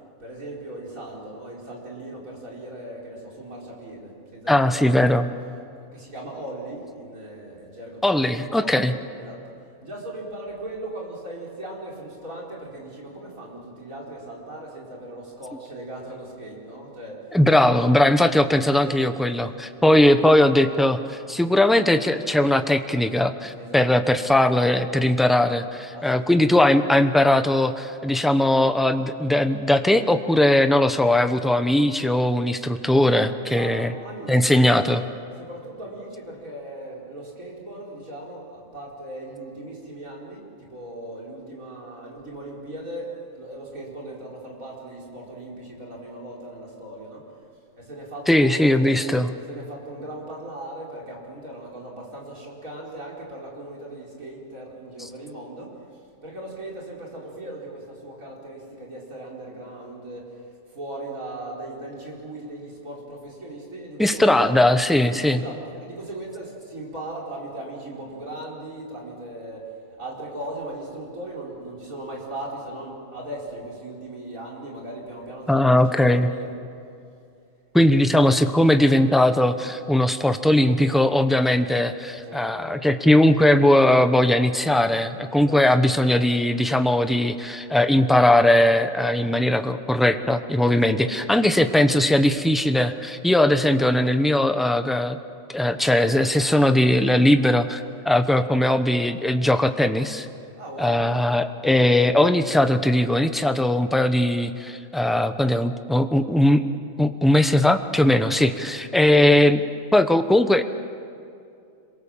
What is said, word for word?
Per esempio il salto, no? Il saltellino per salire, che ne so, su un marciapiede, senza Ah, sì, vero. imparare, che si chiama Ollie in, eh, in gergo Olli, tecnico. ok. Esatto. Già solo imparare quello quando stai iniziando è frustrante perché dici, ma come fanno tutti gli altri a saltare senza avere lo scotch legato allo skate, no? Cioè, Bravo, bravo, infatti ho pensato anche io a quello. Poi, poi ho detto, sicuramente c'è c'è una tecnica per, per esatto, farlo e per imparare. Eh, quindi tu hai, hai assolutamente. imparato, diciamo, eh, d- da, da te oppure, non lo so, hai avuto amici o un istruttore No, che ti ha amici, insegnato? soprattutto amici perché lo skateboard, diciamo, a parte gli ultimissimi anni, tipo l'ultima l'ultima Olimpiade, lo lo skateboard è entrato a far parte degli sport olimpici per la prima volta nella storia, no? E se ne è Sì, sì, ho fatto, visto. se ne è fatto un gran parlare perché appunto era una cosa abbastanza scioccante anche per la comunità degli skater in giro per il mondo, perché lo skate è sempre stato fiero di questa sua caratteristica di essere underground, fuori da- dai, dai circuiti degli sport professionisti e di In conseguenza, strada, sì, sì. esatto, e di conseguenza si si impara tramite amici un po' più grandi, tramite altre cose, ma gli istruttori non, non ci sono mai stati se non adesso, in questi ultimi anni, magari piano piano stanno Ah, ok. cominciando a apparire. Quindi diciamo, siccome è diventato uno sport olimpico, ovviamente Esatto, eh, che chiunque vo- voglia iniziare, eh, comunque ha esatto, bisogno di, diciamo, di eh, imparare eh, in maniera co- corretta i movimenti. Anche se penso sia difficile, io ad esempio nel nel mio, eh, eh, cioè se, se sono di, libero eh, co- come hobby, eh, gioco a tennis. ah wow, Eh, e ho iniziato, ti dico, ho iniziato un paio di, eh, quando è? Un, un- un- un- un mese fa, più o meno, sì. E poi co- comunque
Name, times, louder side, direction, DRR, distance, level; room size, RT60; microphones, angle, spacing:
voice 1, 0.2-5.1 5.7-8.9 9.1-17.5 18.6-19.0 19.3-19.5 19.8-20.3 23.5-24.1 25.9-26.6 33.5-35.0 35.3-47.3 47.7-55.8 56.2-64.6 65.3-76.5 82.1-82.7 85.3-85.9 90.7-91.5 100.6-101.2 108.8-109.1, right 1 dB, 80° right, -3 dB, 5.1 m, -38 dB
voice 2, 4.5-5.3 8.0-8.9 17.3-33.9 34.3-35.0 48.3-49.3 64.0-65.4 75.5-76.3 77.7-95.2 95.5-100.3 100.8-106.6 107.0-109.6 109.9-110.6, left 1 dB, ahead, 8 dB, 0.7 m, -19 dB
26.5 x 22.5 x 7.3 m, 2.5 s
omnidirectional pair, 1.4 m